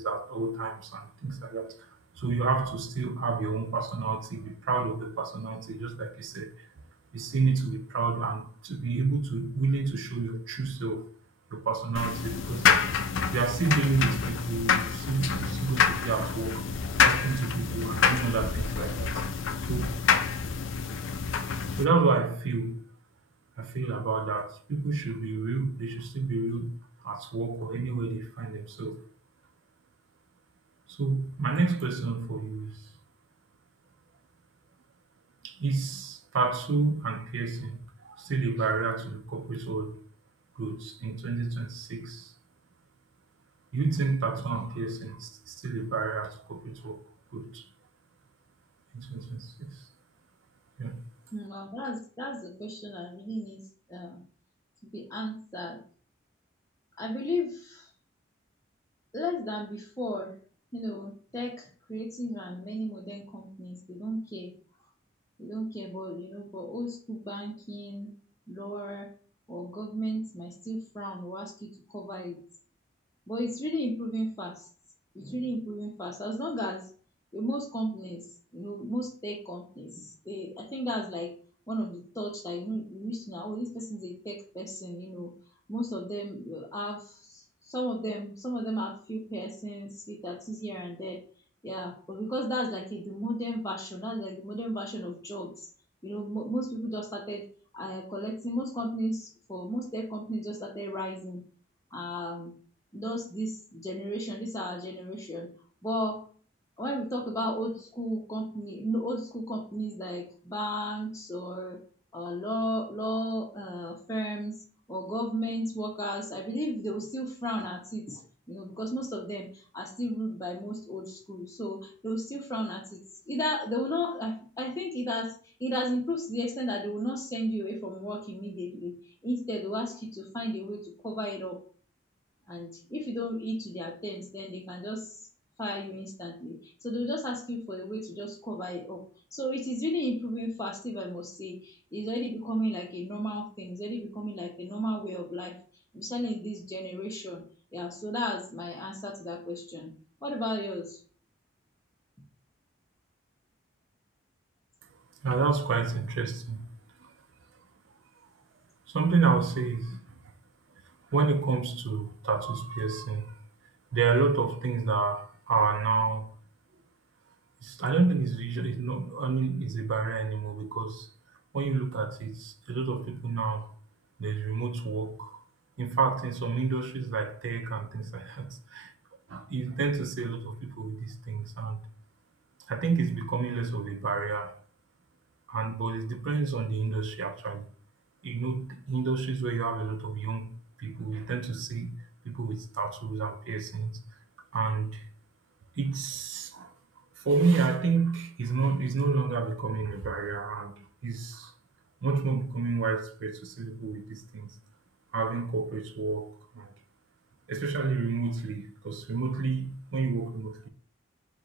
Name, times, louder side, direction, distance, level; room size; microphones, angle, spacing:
voice 1, 0.0-1.8 2.2-6.5 7.1-11.1 11.5-12.7 13.3-16.7 17.0-19.2 19.6-20.0 21.7-22.8 23.6-29.0 30.9-32.8 35.4-40.0 40.6-42.3 43.7-47.0 47.3-47.6 48.9-49.8 50.8-51.0 155.2-156.7 157.0-157.1 158.9-160.1 161.1-163.4 163.9-166.3 167.6-171.1 171.5-173.7 174.2-175.4 175.8-178.9 179.3-181.8 182.7-184.6 185.5-187.7 188.2-190.5 190.8-191.9 192.2-194.0 194.5-195.0 195.8-196.7 197.2-201.5 202.0-204.5 205.1-206.7 207.5-210.7, right 4 dB, 85° right, 0.5 m, -30 dB
sound 1, 11.9-21.8, left 6 dB, 85° left, 0.4 m, -27 dB
voice 2, 51.3-53.6 53.9-54.2 54.8-55.8 57.0-57.9 59.1-60.4 60.7-64.5 65.4-68.1 68.5-69.1 69.5-72.4 73.3-74.6 75.1-76.9 77.3-78.2 78.5-79.9 80.2-81.3 81.7-85.3 85.7-87.0 87.3-91.2 91.6-95.5 96.0-97.4 97.7-101.4 101.9-102.5 102.9-105.5 105.8-106.2 106.8-111.8 112.1-114.6 114.9-118.2 118.5-125.3 125.6-129.0 129.2-131.6 132.5-135.1 135.6-136.6 136.8-139.0 139.3-145.6 145.9-147.4 147.7-149.9 150.2-151.0, equal, 15° left, 0.8 m, -34 dB
4.7 x 2.2 x 3.9 m
head